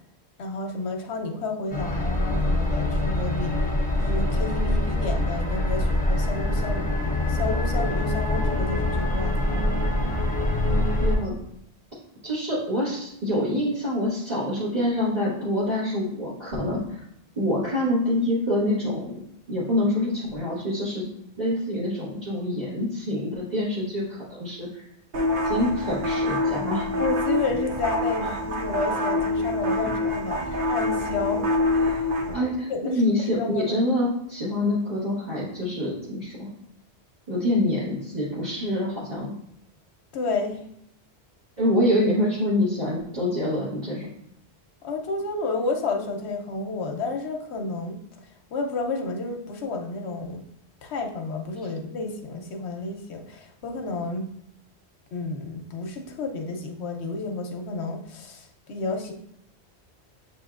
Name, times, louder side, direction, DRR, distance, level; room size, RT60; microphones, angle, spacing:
voice 1, 0.4-3.6 3.9-6.9 7.3-9.8 27.0-32.9 33.4-33.7 40.1-40.6 44.8-48.0 48.5-50.4 50.8-54.3 55.1-59.1, left 3 dB, 80° left, 3 dB, 1.0 m, -31 dB
sound 1, 1.7-11.2, left 1 dB, 10° left, 0.7 m, -24 dB
voice 2, 11.0-11.3 12.2-17.0 17.4-19.2 19.5-21.1 21.4-24.9 25.4-27.0 28.2-28.3 32.3-36.5 37.3-39.3 41.6-44.1, left 1 dB, 40° right, -8 dB, 1.4 m, -26 dB
sound 2, 25.1-32.3, left 2 dB, 55° right, 0.8 m, -26 dB
7.5 x 2.9 x 2.4 m, 0.73 s
omnidirectional pair, 1.1 m